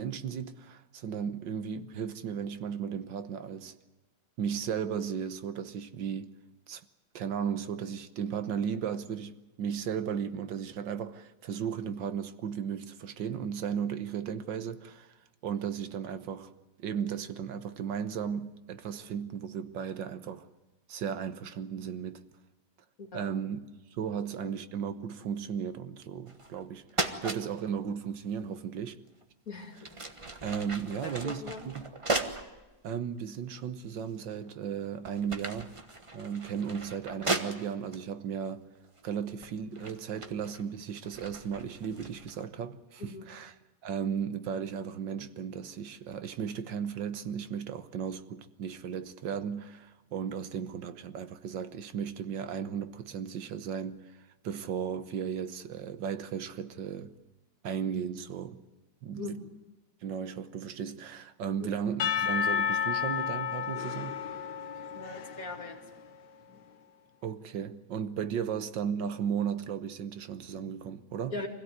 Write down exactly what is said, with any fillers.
Menschen sieht, sondern irgendwie hilft es mir, wenn ich manchmal den Partner als mich selber sehe, so dass ich wie, z- keine Ahnung, so dass ich den Partner liebe, als würde ich mich selber lieben und dass ich halt einfach versuche, den Partner so gut wie möglich zu verstehen und seine oder ihre Denkweise und dass ich dann einfach eben, dass wir dann einfach gemeinsam etwas finden, wo wir beide einfach sehr einverstanden sind mit. Ja. Ähm, so hat es eigentlich immer gut funktioniert und so, glaube ich, wird es auch immer gut funktionieren, hoffentlich. Ähm, ja, aber das ist auch gut. Ähm, wir sind schon zusammen seit äh, einem Jahr, ähm, kennen uns seit eineinhalb Jahren. Also ich habe mir relativ viel äh, Zeit gelassen, bis ich das erste Mal "Ich liebe dich" gesagt habe. Mhm. Ähm, weil ich einfach ein Mensch bin, dass ich, äh, ich möchte keinen verletzen, ich möchte auch genauso gut nicht verletzt werden. Und aus dem Grund habe ich halt einfach gesagt, ich möchte mir hundert Prozent sicher sein, bevor wir jetzt äh, weitere Schritte eingehen. So, W- Mhm. genau, ich hoffe, du verstehst. Ähm, wie lange, wie lange seid- bist du schon mit deinem Partner zusammen? Äh, zwei Jahre jetzt. Okay. Und bei dir war es dann nach einem Monat, glaube ich, sind die schon zusammengekommen, oder? Ja,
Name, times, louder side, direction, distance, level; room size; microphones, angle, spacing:
voice 1, 0.0-3.8 4.4-6.3 6.7-6.8 7.2-15.1 15.4-16.5 16.8-20.5 20.9-22.2 23.1-23.6 23.9-29.0 30.4-31.9 32.8-35.7 36.1-38.7 39.0-43.6 43.8-57.1 57.6-58.6 59.0-59.4 60.0-64.2 67.2-71.3, right 7 dB, 80° right, 1.7 m, -35 dB
Paper thrown around in the air, 26.3-26.6 26.9-27.4 29.1-29.2 29.7-32.5 33.2-33.3 34.0-34.5 34.8-38.0 38.8-39.1 39.4-42.4, right 2 dB, 20° right, 1.1 m, -37 dB
voice 2, 29.5-29.9 30.9-31.7 36.1-36.2 43.0-43.3 59.2-59.4 61.6-61.7 64.9-65.8 71.3-71.5, left 3 dB, 50° left, 3.1 m, -40 dB
Percussion / Church bell, 62.0-66.1, left 8 dB, 65° left, 1.6 m, -32 dB
25.0 x 16.5 x 9.4 m
omnidirectional pair, 2.0 m